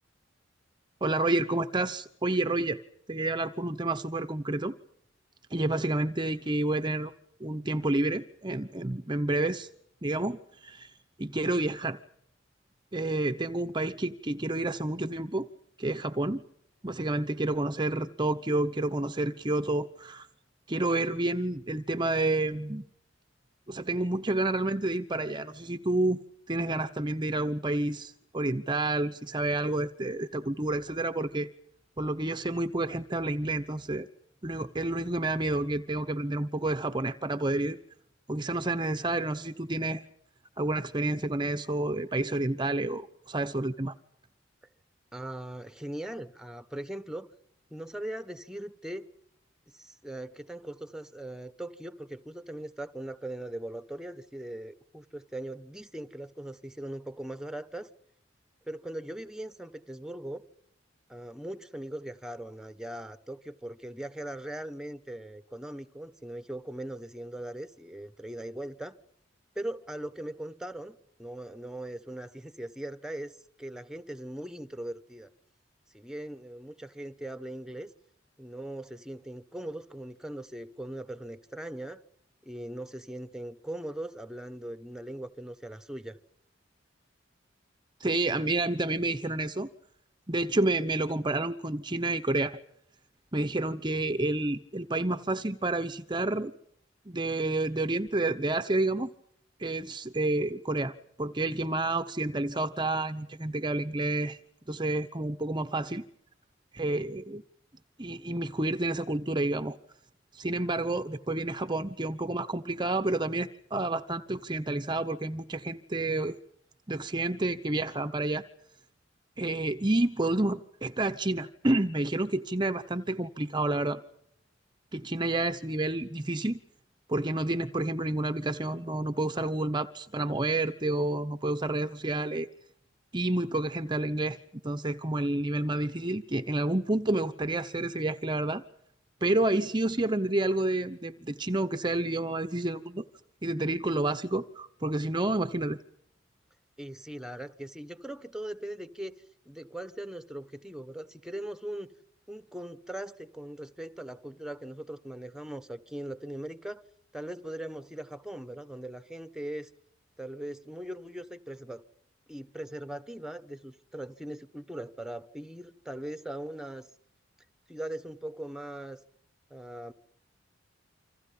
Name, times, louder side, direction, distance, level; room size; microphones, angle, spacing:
voice 1, 1.0-2.8 3.1-4.7 5.5-7.1 7.4-9.7 10.0-10.9 11.2-12.0 12.9-15.5 15.8-16.4 16.8-20.3 20.7-22.8 23.7-26.2 26.5-31.5 32.0-34.1 34.4-37.8 38.3-40.0 40.6-43.9 88.0-89.7 90.3-92.6 93.3-96.5 97.1-99.1 99.6-104.4 104.7-106.0 106.7-107.4 108.0-109.8 110.3-116.4 116.9-118.4 119.4-124.0 124.9-126.6 127.1-132.5 133.1-138.6 139.2-143.0 143.4-145.8, right 2 dB, 25° right, 0.9 m, -29 dB
voice 2, 5.6-5.9 45.1-47.3 47.7-49.1 49.7-57.9 58.7-60.4 61.1-68.9 69.5-75.3 75.9-77.9 78.4-82.0 82.4-86.2 146.8-149.1 149.4-151.9 152.3-156.8 157.1-159.7 160.2-161.8 162.3-166.9 167.7-169.0 169.5-169.9, right 1 dB, 5° right, 1.3 m, -40 dB
28.5 x 26.0 x 5.6 m
head